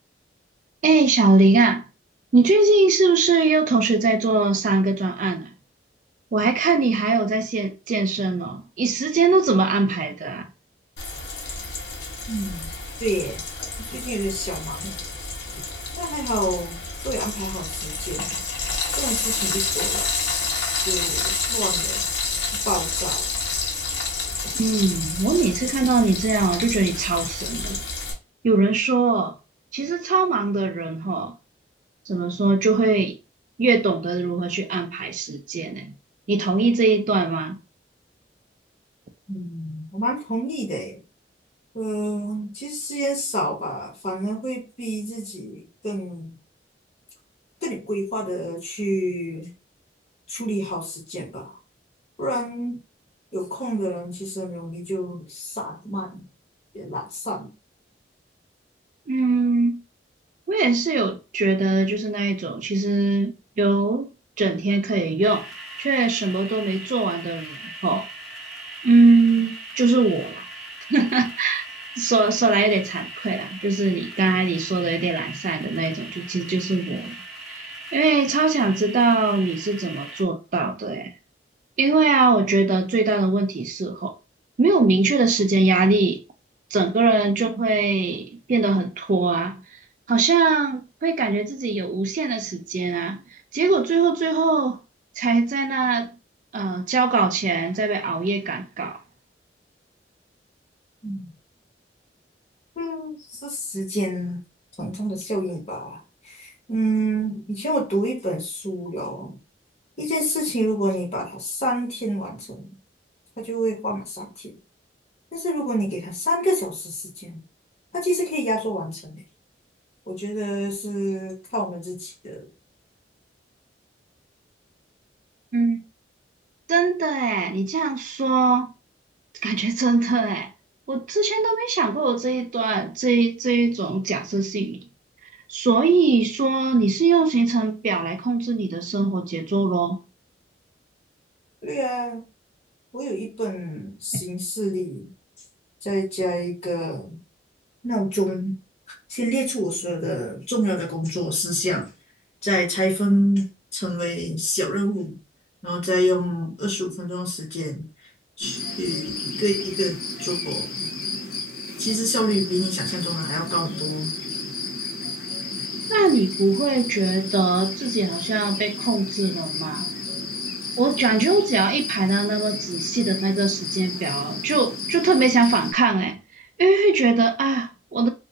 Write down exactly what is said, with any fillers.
哎，小林啊，你最近是不是又同时在做三个专案啊？我还看你还有在健健身哦，你时间都怎么安排的啊？嗯，对耶，最近有点小忙，但还好都有安排好时间，不然事情一多就忘了报告。嗯，我每次看到你这样，我就觉得你超神的。有人说，其实超忙的人哈，怎么说就会越懂得如何去安排时间呢？你同意这一段吗？嗯，我蛮同意的诶。嗯，其实时间少吧，反而会逼自己更更有规划的去处理好时间吧，不然有空的人其实很容易就散漫，也懒散。嗯，我也是有觉得，就是那一种，其实有整天可以用，却什么都没做完的人，吼，嗯，就是我啦。说说来有点惭愧啦，就是你刚才你说的有点懒散的那一种，就其实就是我，因为超想知道你是怎么做到的诶。因为啊，我觉得最大的问题是吼，没有明确的时间压力，整个人就会变得很拖啊，好像会感觉自己有无限的时间啊，结果最后最后才在那呃交稿前再被熬夜赶稿。嗯，嗯，是时间长长的效应吧。嗯，以前我读一本书哟，一件事情如果你把它三天完成，它就会花满三天。但是如果你给它三个小时时间，它其实可以压缩完成的。我觉得是靠我们自己的。嗯。真的诶，你这样说，感觉真的诶，我之前都没想过有这一段这一这一种假设性理，所以说你是用行程表来控制你的生活节奏咯。对呀，我有一本行事历，再加一个闹钟，先列出我所有的重要的工作事项，再拆分成为小任务，然后再用二十五分钟时间去一个一个做过。其实效率比你想象中的还要高很多。那你不会觉得自己好像被控制了吗？我感觉我只要一排到那么仔细的那个时间表，就就特别想反抗诶，因为会觉得啊，我的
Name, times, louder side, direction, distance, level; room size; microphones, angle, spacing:
voice 1, 0.8-1.8 2.3-5.5 6.3-10.5 24.6-27.8 28.4-29.3 29.7-31.3 32.1-33.2 33.6-35.9 36.3-37.6 59.1-59.8 60.5-64.1 64.4-65.4 65.8-68.1 68.8-70.4 70.9-71.7 72.0-77.2 77.5-77.6 77.9-81.1 81.8-84.1 84.6-86.2 86.7-89.6 90.1-93.2 93.5-94.8 95.2-96.1 96.5-99.0 125.5-125.8 126.7-128.7 129.4-130.5 130.9-134.8 135.5-140.0 165.9-169.9 170.8-178.1, right 3 dB, 45° right, 0.4 m, -21 dB
Frying (food), 11.0-28.1, left 4 dB, 90° left, 1.0 m, -28 dB
voice 2, 12.3-12.7 13.0-13.4 13.9-15.0 16.0-16.8 17.0-18.4 18.9-20.0 20.8-22.0 22.6-23.3 39.3-41.0 41.7-46.4 47.6-49.5 50.3-51.5 52.2-52.8 53.3-56.3 56.7-57.5 101.0-101.3 102.8-104.4 104.8-106.0 106.2-109.4 110.0-112.7 113.4-114.5 115.3-117.4 117.9-119.2 120.1-122.4 141.6-142.2 142.9-145.1 145.8-147.2 147.8-148.5 149.1-151.9 152.4-153.5 153.7-155.2 155.6-157.8 158.4-159.1 159.4-160.9 161.8-164.1, equal, 40° left, 1.4 m, -27 dB
sound 1, 65.2-80.2, right 2 dB, ahead, 0.9 m, -39 dB
sound 2, 158.4-175.7, left 3 dB, 55° left, 0.8 m, -31 dB
2.6 x 2.5 x 3.7 m
head